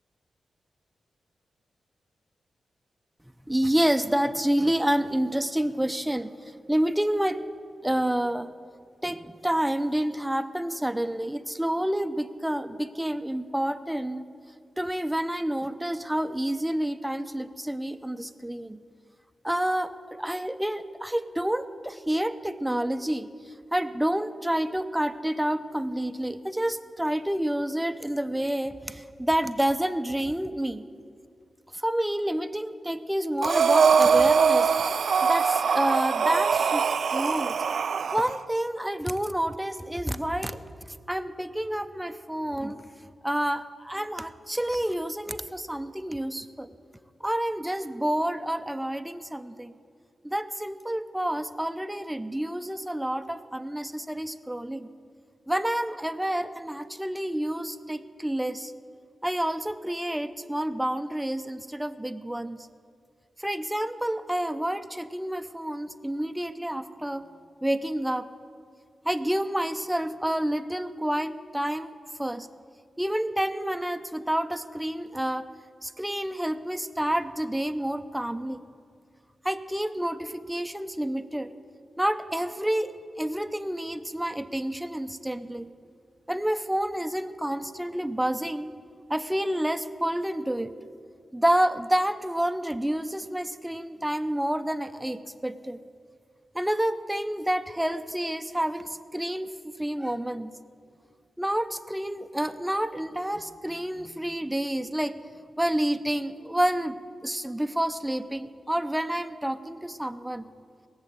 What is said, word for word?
Yes, that's really an interesting question. Limiting my uh, tech time didn't happen suddenly. It slowly beca- became important to me when I noticed how easily time slips away on the screen. Uh, I, it, I don't hate technology. I don't try to cut it out completely. I just try to use it in the way that doesn't drain me. For me, limiting tech is more about awareness that's uh, than rules. One thing I do notice is why I'm picking up my phone. uh, I'm actually using it for something useful, or I'm just bored or avoiding something. That simple pause already reduces a lot of unnecessary scrolling. When I am aware, I naturally use tech less. I also create small boundaries instead of big ones. For example, I avoid checking my phones immediately after waking up. I give myself a little quiet time first. Even ten minutes without a screen uh, screen help me start the day more calmly. I keep notifications limited. Not every everything needs my attention instantly. When my phone isn't constantly buzzing, I feel less pulled into it. The that one reduces my screen time more than I expected. Another thing that helps is having screen free moments. Not screen uh, not entire screen free days, like while eating, while s- before sleeping, or when I'm talking to someone.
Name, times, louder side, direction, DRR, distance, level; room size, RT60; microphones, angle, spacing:
voice 1, 3.5-7.4 7.8-8.5 9.0-14.2 14.8-18.8 19.4-30.9 31.7-34.7 35.2-36.8 37.1-37.6 38.1-40.6 40.9-42.8 43.2-46.7 47.2-49.7 50.2-54.9 55.5-58.7 59.2-62.6 63.4-67.2 67.6-68.3 69.0-72.5 73.0-75.5 75.8-78.6 79.4-81.5 82.0-85.7 86.3-88.7 89.1-90.7 91.3-95.8 96.5-100.5 101.4-105.2 105.6-110.4, right 1 dB, 10° right, 10 dB, 0.7 m, -29 dB
Breathing, 33.4-38.4, right 6 dB, 70° right, 0.4 m, -22 dB
17.5 x 7.2 x 8.1 m, 2.2 s
cardioid pair, 50°, 0 cm